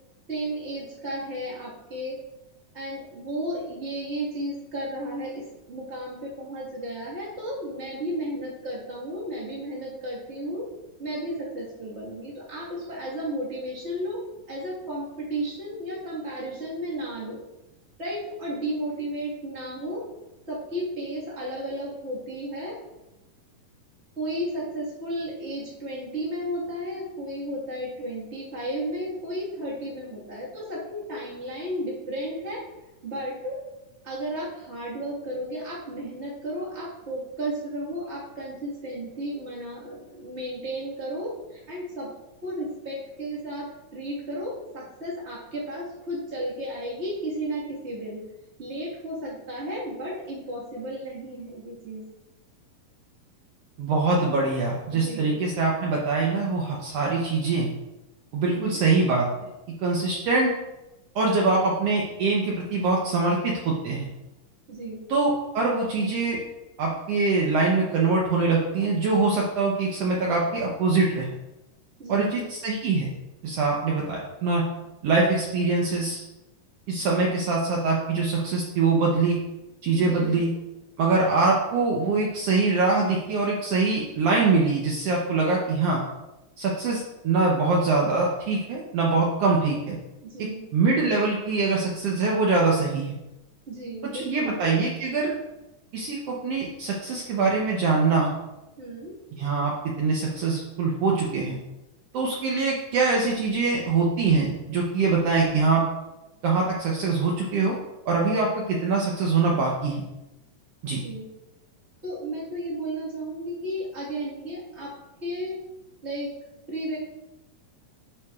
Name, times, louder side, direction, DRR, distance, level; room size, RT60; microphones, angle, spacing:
voice 1, 0.3-2.2 2.7-10.7 11.0-17.4 18.0-20.1 20.5-22.8 24.2-32.7 33.0-33.6 34.0-42.1 42.4-48.2 48.6-52.0 54.9-55.4 58.5-58.8 64.7-65.0 72.0-72.4 79.9-80.4 90.2-90.7 93.7-94.6 98.8-99.1 110.9-111.3 112.0-114.9 115.2-115.6 116.0-116.3 116.7-117.0, right 1 dB, 45° right, -7 dB, 0.8 m, -33 dB
voice 2, 53.8-57.7 58.3-59.3 59.8-60.5 61.1-64.1 65.1-66.4 66.8-71.3 72.1-73.1 73.4-74.6 75.0-76.2 76.9-79.4 79.8-80.5 81.0-86.0 86.6-90.0 90.4-93.2 94.1-95.3 95.9-98.4 99.4-99.7 100.0-101.6 102.1-105.8 106.4-107.8 108.0-110.0 110.8-111.0, right 3 dB, 85° right, -2 dB, 1.3 m, -23 dB
11.0 x 5.7 x 2.4 m, 0.98 s
omnidirectional pair, 3.9 m